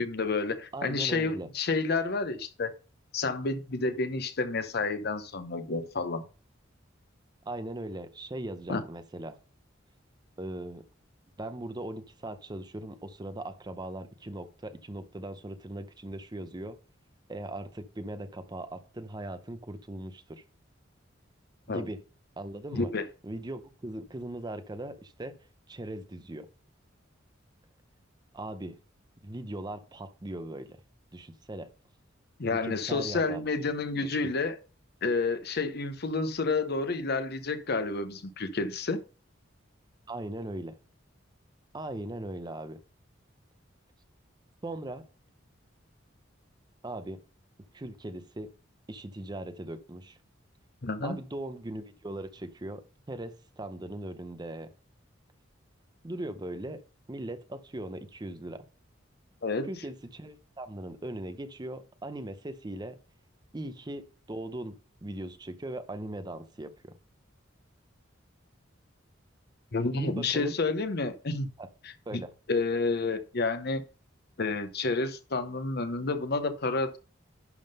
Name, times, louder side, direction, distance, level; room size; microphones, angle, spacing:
voice 1, 0.0-2.7 3.1-6.2 8.7-8.8 21.7-21.9 22.7-23.0 32.4-34.6 35.0-39.0 50.8-51.2 59.4-59.7 69.7-71.5 71.8-72.2 72.5-73.8 74.4-77.0, left 3 dB, 55° left, 0.8 m, -30 dB
voice 2, 0.7-1.5 7.5-9.4 10.4-10.8 11.4-16.8 17.3-20.4 21.7-22.0 22.4-22.9 23.2-25.4 25.7-26.5 28.3-28.8 29.2-30.8 31.1-31.7 32.5-33.7 40.1-40.8 41.7-42.8 44.6-45.0 46.8-47.2 47.7-48.5 48.9-50.2 51.0-54.7 56.0-56.8 57.1-58.7 59.7-63.0 63.5-66.9 69.9-70.6 71.6-71.7 72.1-72.3, right 1 dB, 20° right, 0.6 m, -39 dB
11.0 x 3.7 x 5.3 m
head